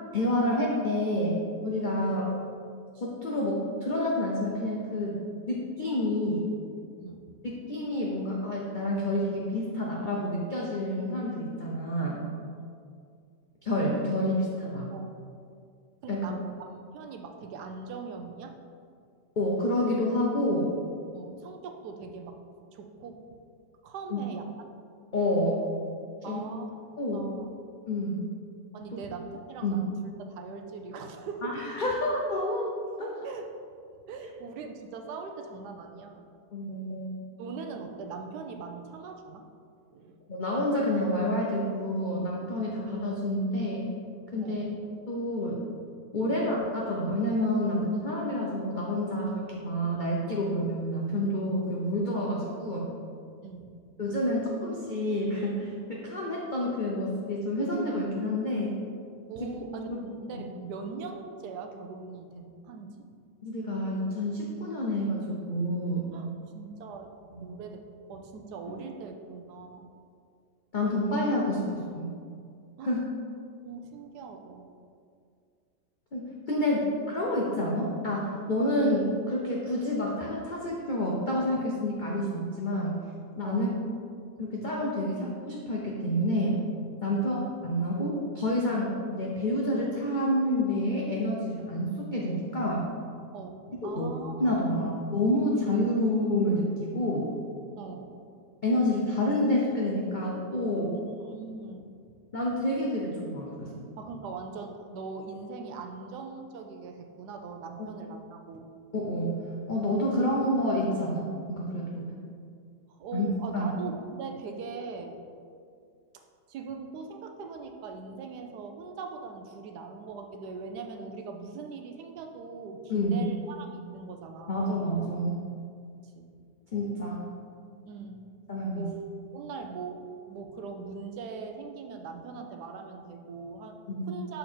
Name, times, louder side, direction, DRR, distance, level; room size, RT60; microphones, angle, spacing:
voice 1, 0.1-2.2 2.9-5.2 5.5-6.4 7.7-12.2 13.6-14.9 16.1-16.3 19.4-20.7 24.1-24.2 25.1-25.6 26.3-26.4 27.0-27.3 27.9-28.2 29.6-29.8 31.4-32.7 33.0-33.2 36.5-37.2 40.3-43.9 44.3-44.6 45.1-45.6 46.1-52.9 54.0-58.8 59.4-59.5 59.9-60.0 63.4-66.1 67.4-67.5 70.7-72.1 72.8-73.0 76.1-83.0 83.4-83.7 84.4-86.6 87.0-92.8 93.8-94.1 94.4-97.3 98.6-100.9 102.3-103.8 107.8-107.9 108.9-109.4 109.7-112.1 113.1-113.7 122.9-123.2 124.5-125.4 126.7-127.2 128.5-128.9 133.9-134.1, left 1 dB, 85° left, -4 dB, 0.4 m, -28 dB
voice 2, 7.0-7.4 14.9-15.1 16.0-18.6 21.1-22.4 22.7-23.4 23.8-24.7 26.2-26.8 27.1-27.5 28.7-29.9 30.2-31.6 33.2-33.5 34.1-36.3 37.4-39.5 39.9-40.2 44.4-44.7 46.2-46.5 53.4-53.8 59.3-63.0 66.1-66.3 66.5-67.8 68.1-69.9 72.8-73.0 73.6-74.7 76.8-76.9 83.4-83.7 87.1-87.3 93.3-94.9 97.8-98.2 100.9-102.0 104.0-108.7 112.9-115.2 116.1-124.6 126.0-126.3 127.8-128.3 128.7-129.0 129.3-133.8 134.1-134.4, right 5 dB, 75° right, 4 dB, 1.1 m, -41 dB
6.4 x 3.9 x 4.3 m, 2.2 s
omnidirectional pair, 1.9 m